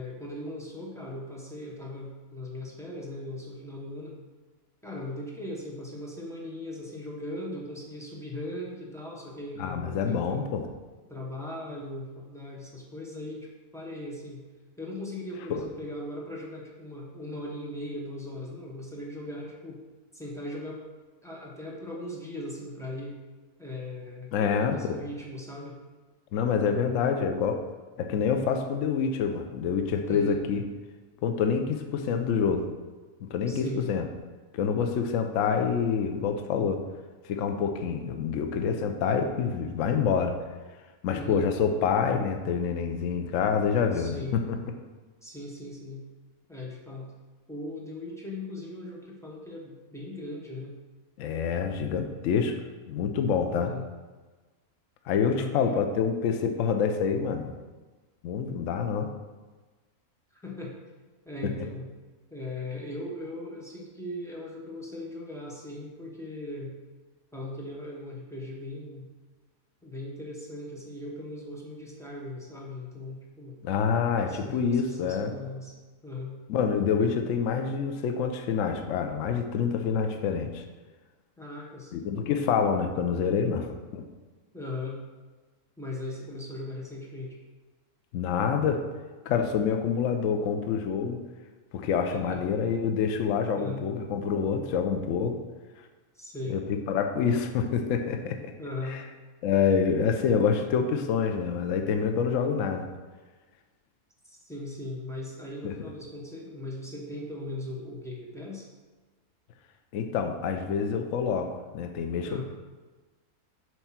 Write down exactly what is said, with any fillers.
Quando ele lançou, cara, eu passei, eu tava nas minhas férias, né? Ele lançou no final do ano. Cara, eu me dediquei, assim, eu passei umas semaninhas, assim, jogando, eu consegui subir rank e tal, só que aí, Ah, mas é bom, pô. trabalho, faculdade, essas coisas, aí, tipo, parei, assim. Eu não conseguiria, por exemplo, Pô, pegar agora pra jogar, tipo, uma, uma horinha e meia, duas horas. Não, eu gostaria de jogar, tipo, sentar e jogar a- até por alguns dias, assim, pra ir é, É, pegando esse pô. ritmo, sabe? Não, mas é verdade, é igual. É que nem eu faço com The Witcher, mano. The Witcher três Uhum, aqui. Pô, não tô nem quinze por cento do jogo. Não tô nem quinze por sim. cento. Porque eu não consigo sentar e, igual tu falou, ficar um pouquinho. Eu, eu queria sentar e vai embora. Mas, pô, já Uhum, sou pai, né? Tenho nenenzinho em casa, já viu, né? sim. Sim, sim, sim. É, de fato. O The Witcher, inclusive, é um jogo que falam que ele é bem grande, né? É gigantesco. Muito bom, tá? Uhum. Aí eu te É, falo, pra ter um P C pra rodar isso aí, mano, não não dá não. é, então. É, eu, eu, eu sinto que é um jogo que eu gostaria de jogar, assim, porque falam que ele é um R P G bem, bem interessante, assim. E eu, pelo menos, gosto muito de Skyrim, sabe? Então, tipo, Ah, é tipo seria isso, é. sensacional, assim. Aham. Mano, o The Witcher tem mais de não sei quantos finais, cara. Mais de trinta finais diferentes. Caracas. Segundo o que falam, né? Que eu não zerei, não. Aham. Mas aí você começou a jogar recentemente. Nada. Cara, eu sou meio acumulador. Eu compro o jogo, porque eu acho maneiro, aí eu deixo lá, jogo um pouco, eu compro outro, jogo um pouco. Eu Sei. tenho que parar com isso. Aham. É, assim, eu gosto de ter opções, né? Mas aí termina que eu não jogo nada. Sim, sim. Mas aí, no final das contas, você, mas você tem pelo menos o, o Game Pass? Então, às vezes eu coloco, né? Tem mês que eu Ah,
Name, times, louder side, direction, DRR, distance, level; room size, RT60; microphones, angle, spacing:
voice 1, 0.0-4.2 4.8-10.4 11.1-14.4 14.8-19.8 20.1-20.8 21.2-23.1 23.6-25.8 30.1-30.4 33.5-33.8 41.1-41.5 43.9-44.4 45.2-46.0 46.5-47.1 47.5-50.8 53.5-53.9 55.3-55.8 60.3-60.8 61.2-61.9 62.3-66.7 67.3-69.1 69.8-73.5 74.2-75.7 76.0-76.4 81.4-81.9 84.5-85.0 85.8-87.4 92.1-92.4 93.5-93.9 96.1-96.6 98.6-99.0 104.2-108.7 112.2-112.4, left 1 dB, ahead, -3 dB, 1.0 m, -38 dB
voice 2, 9.6-10.7 15.5-15.6 24.3-24.8 26.3-27.6 28.0-30.6 31.2-32.7 33.2-34.1 34.5-36.8 37.3-40.4 41.0-44.6 51.2-52.6 52.9-53.7 55.1-57.5 58.2-59.1 73.6-75.3 76.5-80.6 81.9-84.0 88.1-88.8 89.3-91.2 91.7-95.4 96.5-98.4 98.9-99.0 99.4-102.8 105.6-105.7 109.9-112.4, left 6 dB, 65° left, 6 dB, 0.9 m, -27 dB
7.9 x 3.0 x 5.8 m, 1.3 s
omnidirectional pair, 1.6 m